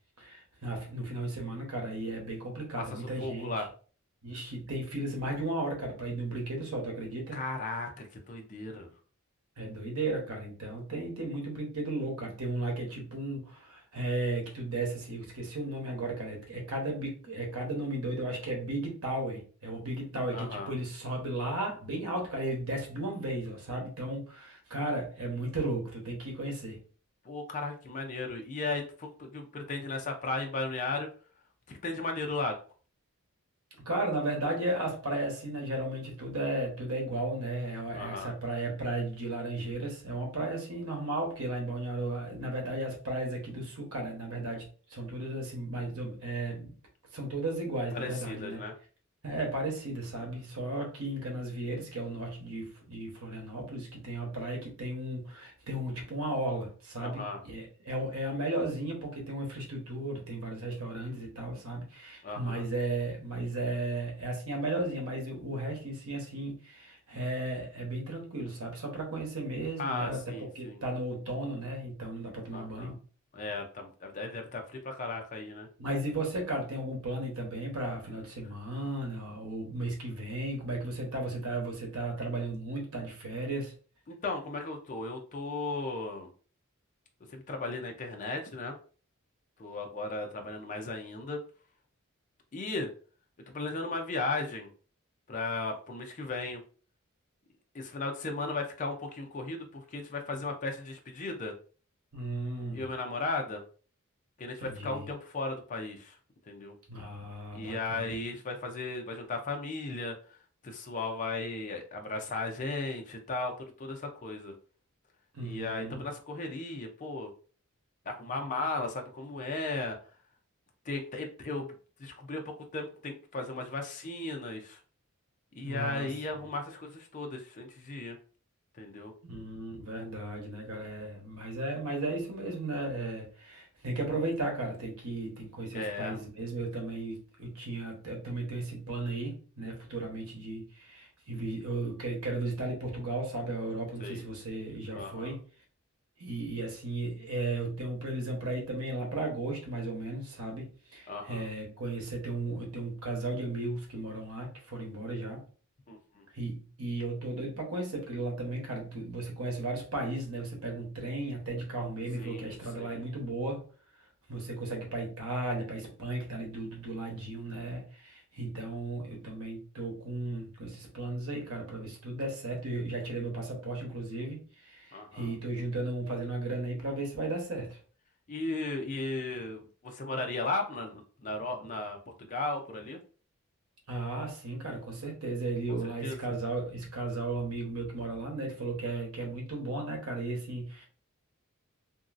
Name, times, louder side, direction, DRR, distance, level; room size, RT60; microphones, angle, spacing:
voice 1, 0.2-3.5 4.2-7.4 9.6-26.8 33.8-46.7 47.1-48.6 49.2-70.2 70.5-72.9 75.8-83.8 102.1-102.9 104.6-105.1 106.9-108.1 115.3-116.0 125.6-126.1 129.2-145.4 146.2-155.4 156.3-163.7 164.3-177.8 183.9-190.9, right 2 dB, 85° right, 1 dB, 1.1 m, -35 dB
voice 2, 3.2-3.7 7.3-8.9 20.3-20.7 27.2-31.1 31.7-32.6 37.9-38.3 47.9-48.7 57.0-57.4 62.2-62.6 69.8-70.8 72.5-72.9 73.3-75.7 84.1-86.3 87.3-88.8 89.6-91.4 92.5-92.9 93.5-94.7 95.3-96.6 97.7-101.6 102.7-103.6 104.4-106.2 106.5-106.7 107.5-110.4 110.6-114.5 115.4-117.3 118.1-120.0 120.9-124.8 125.5-128.2 128.7-129.1 135.7-136.2 144.0-144.2 144.9-145.3 151.1-151.5 155.9-156.2 162.2-163.0 174.9-175.3 178.3-183.0 186.0-186.2, left 3 dB, 35° left, 3 dB, 0.5 m, -36 dB
3.0 x 2.6 x 2.5 m, 0.39 s
head